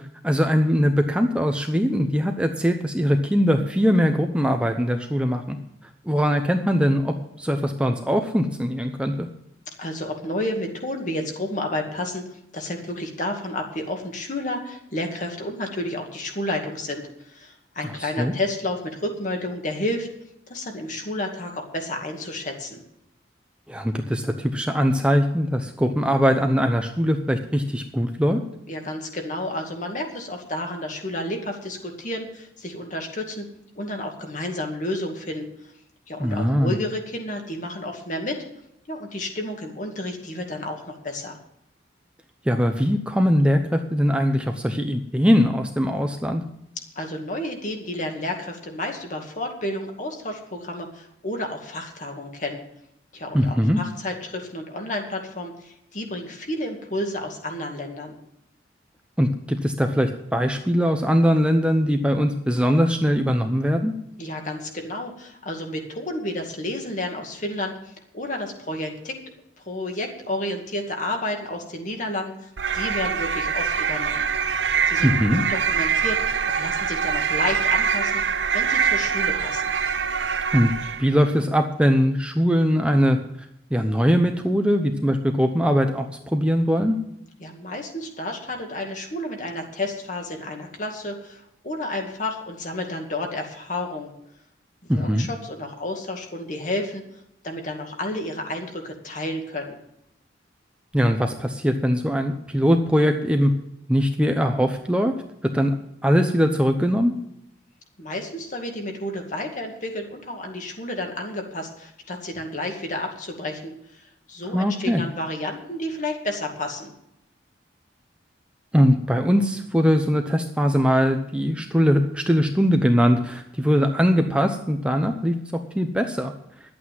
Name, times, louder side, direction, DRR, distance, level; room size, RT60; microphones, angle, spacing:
voice 1, 0.0-5.6 6.1-9.3 18.2-18.3 23.7-28.4 36.2-36.8 42.5-46.4 53.3-53.8 59.2-63.9 75.0-75.4 80.5-80.7 81.0-83.2 83.7-87.0 94.9-95.3 100.9-103.5 103.9-105.1 105.4-105.7 106.0-107.1 114.5-115.0 118.7-125.4 125.7-126.3, equal, 5° right, 5 dB, 0.8 m, -21 dB
voice 2, 9.8-12.3 12.5-20.1 20.5-22.8 28.7-35.5 36.1-38.4 38.9-41.4 47.0-52.6 53.1-58.2 64.2-69.2 69.6-74.2 74.9-78.2 78.5-79.7 87.4-94.1 94.9-97.0 97.4-99.8 108.0-116.9, left 1 dB, 45° left, 3 dB, 2.2 m, -31 dB
sound 1, 72.6-81.1, right 7 dB, 75° right, 0.8 m, -24 dB
11.5 x 8.6 x 7.5 m, 0.78 s
head